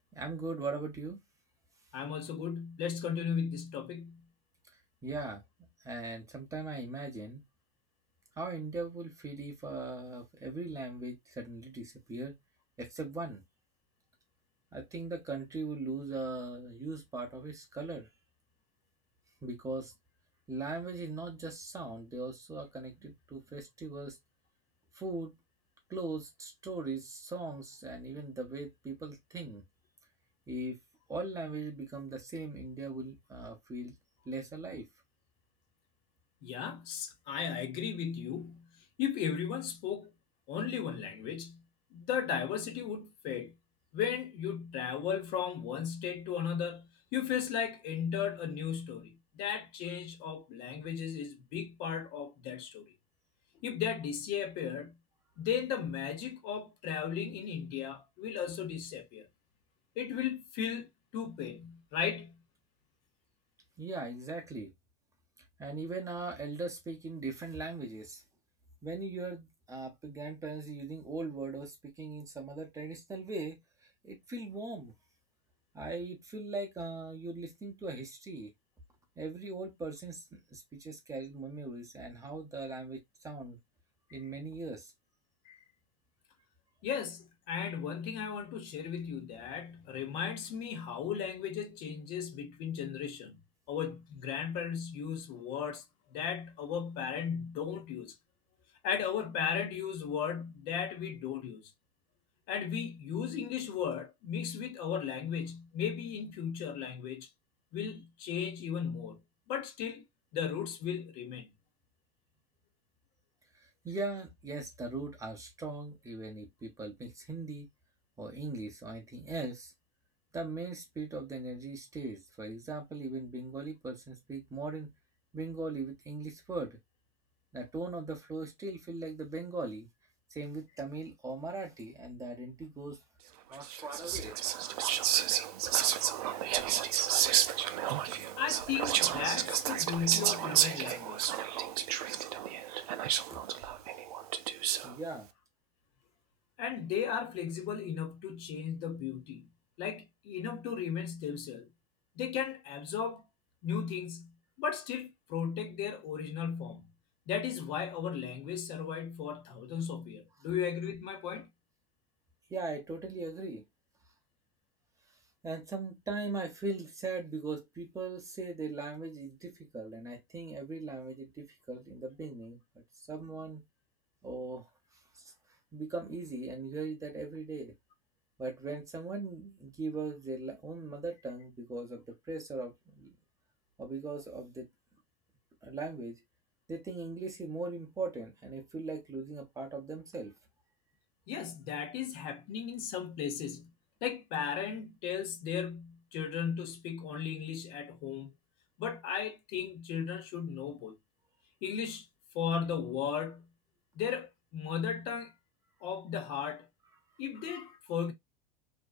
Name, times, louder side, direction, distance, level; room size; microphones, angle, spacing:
voice 1, 0.1-1.2 5.0-7.4 8.4-12.3 12.8-13.4 14.7-18.1 19.4-19.9 20.5-24.2 24.9-25.4 25.9-29.6 30.5-30.8 31.1-34.0 34.3-34.9 63.8-64.7 65.6-68.2 68.8-73.6 74.0-74.9 75.7-78.5 79.2-83.6 84.1-84.9 113.5-117.7 118.2-119.7 120.3-124.9 125.3-126.8 127.5-129.9 130.3-133.0 133.5-134.3 135.7-135.8 136.3-136.4 137.2-137.3 143.3-143.4 143.9-144.0 144.8-145.3 162.5-163.6 165.4-173.6 174.2-174.7 175.2-175.3 175.7-177.7 178.4-183.2 183.8-184.7 185.6-186.2 186.7-190.3, right 3 dB, 15° right, 0.7 m, -40 dB
voice 2, 1.9-4.2 36.4-38.7 39.0-40.1 40.5-41.6 41.9-43.5 43.9-52.9 53.6-55.0 55.4-59.2 60.0-62.3 84.1-84.2 85.5-85.6 86.8-93.4 93.7-95.8 96.1-98.1 98.8-101.7 102.5-107.3 107.7-109.2 109.5-110.0 110.3-111.5 138.4-141.3 146.6-149.5 149.8-151.7 152.2-153.3 153.6-154.3 154.6-156.9 157.3-161.5 191.3-193.7 194.0-198.3 198.8-201.0 201.6-202.1 202.3-203.5 204.0-205.3 205.8-206.7 207.2-208.1, left 8 dB, 55° left, 0.7 m, -36 dB
Whispering, 133.6-144.9, right 11 dB, 80° right, 0.4 m, -31 dB
2.6 x 2.2 x 2.2 m
supercardioid pair, 120°, 19 cm